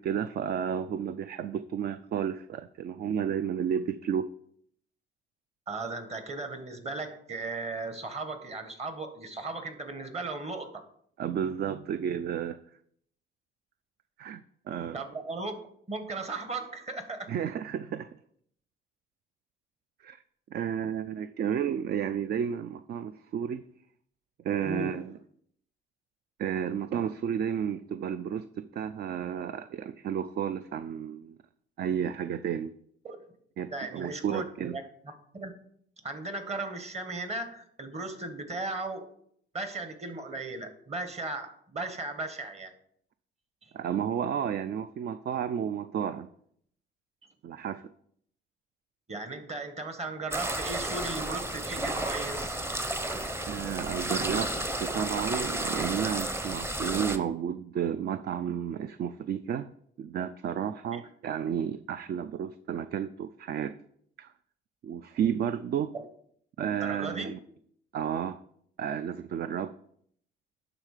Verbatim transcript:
كده، فهم بيحبوا التومية خالص، فكانوا هم دايما اللي بياكلوه. اه، ده انت كده بالنسبه لك آه، صحابك يعني صحابك صحابك انت بالنسبه لهم لقطه. آه، بالظبط كده. آه. طب انا ممكن ممكن اصاحبك. آه كمان يعني دايما المطاعم السوري، آه آه المطاعم السوري دايما بتبقى البروست بتاعها يعني حلو خالص عن أي حاجة تاني. هي بتبقى يعني مش مشهورة كل بكده. يعني عندنا عندنا كرم الشام هنا البروستد بتاعه بشع، دي كلمه قليله، بشع بشع بشع يعني. آه ما هو اه يعني هو في مطاعم ومطاعم على حسب. يعني انت انت مثلا جربت ايه سوري البروستد ايه كان كويس؟ آه جربت طبعا هنا في مصر موجود مطعم اسمه فريكا. ده بصراحة يعني أحلى بروست أنا أكلته في حياتي. وفي برضه الدرجه دي؟ آه, آه, آه لازم تجربه.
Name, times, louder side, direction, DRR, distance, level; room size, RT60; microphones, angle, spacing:
voice 1, 0.0-4.3 11.2-12.6 14.2-14.4 14.7-15.0 17.3-18.1 20.0-20.2 20.5-23.6 24.4-25.2 26.4-31.4 31.8-32.7 33.6-34.8 43.7-46.3 47.4-47.8 53.5-59.7 60.0-63.7 64.2-64.3 64.8-65.9 66.6-67.4 67.9-68.4 68.8-69.7, right 8 dB, 55° right, 11 dB, 0.4 m, -32 dB
voice 2, 5.7-10.8 14.8-15.5 15.9-17.3 24.6-24.9 33.0-33.2 33.7-35.5 36.0-39.1 39.5-42.7 43.6-43.7 49.1-52.6 60.9-61.0 65.9-66.0 66.8-67.3, right 3 dB, 30° right, 7 dB, 1.4 m, -37 dB
sound 1, 50.3-57.2, right 1 dB, 10° right, 0.8 m, -32 dB
11.0 x 3.7 x 5.0 m, 0.67 s
cardioid pair, 90°, 20 cm